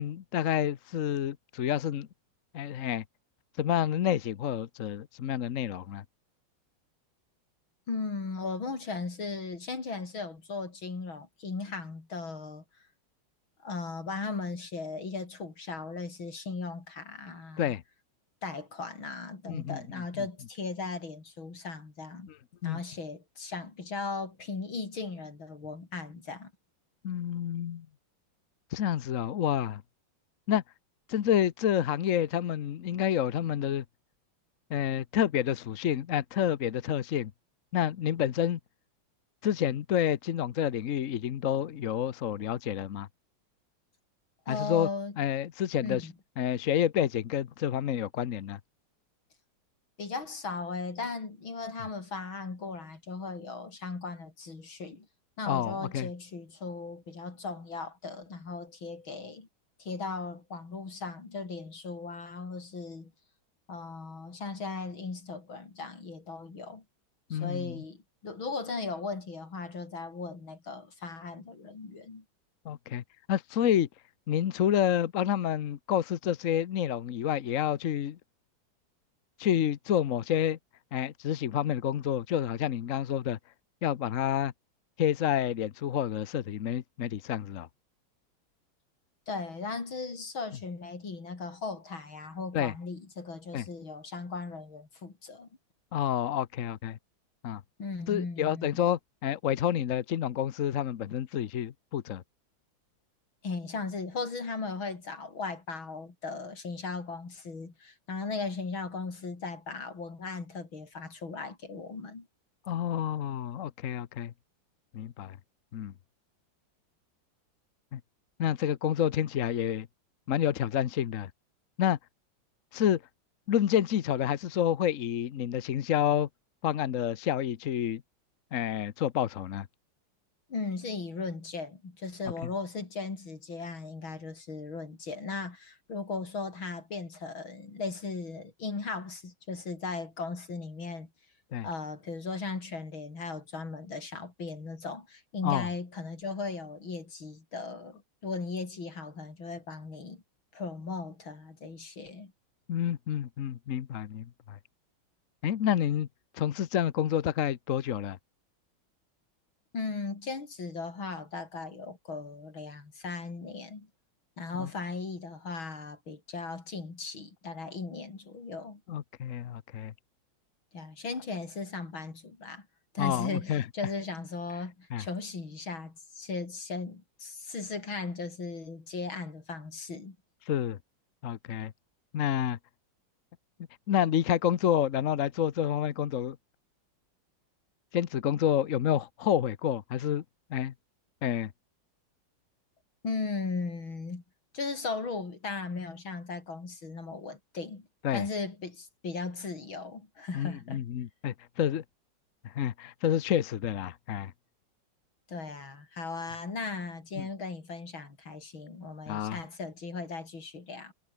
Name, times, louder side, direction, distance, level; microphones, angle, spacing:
voice 1, 0.0-2.1 2.5-3.0 3.6-6.0 17.6-17.8 19.5-20.0 22.3-22.4 22.6-22.8 27.0-27.9 28.7-29.8 30.5-30.6 31.1-33.8 34.7-37.3 37.7-38.6 39.4-43.1 44.5-44.9 45.2-46.0 46.4-48.6 55.5-56.1 67.3-67.8 72.6-73.9 74.3-78.2 79.4-80.6 80.9-83.4 83.8-84.5 85.0-87.7 92.5-92.7 93.5-93.6 95.9-97.0 97.4-97.6 98.1-102.2 112.7-114.3 114.9-115.4 115.7-115.9 117.9-118.0 118.4-119.9 120.3-121.3 121.8-122.0 122.7-123.0 123.5-126.3 126.6-128.0 128.5-129.7 141.5-141.7 145.4-145.7 152.7-154.6 155.4-156.1 156.3-158.2 164.6-164.7 168.9-169.9 173.0-173.6 174.9-175.0 180.5-180.8 181.2-181.7 182.1-182.6 183.9-186.4 187.9-190.2 190.5-190.7 191.2-191.5 198.0-198.2 200.3-201.8 202.4-204.3 207.2-207.3 209.1-209.4, left 10 dB, 55° left, 1.0 m, -29 dB
voice 2, 7.9-12.6 13.6-17.7 18.4-22.3 22.6-26.5 44.5-45.2 45.8-46.1 50.0-55.1 55.4-59.5 59.8-63.1 63.7-66.8 67.3-72.2 89.3-95.5 97.8-98.8 103.4-112.3 130.5-141.1 141.6-150.2 150.5-152.3 159.7-163.9 164.4-168.8 170.7-172.6 172.9-180.2 193.0-194.2 194.5-200.8 205.3-210.9, left 4 dB, 85° left, 5.0 m, -37 dB
omnidirectional pair, 2.2 m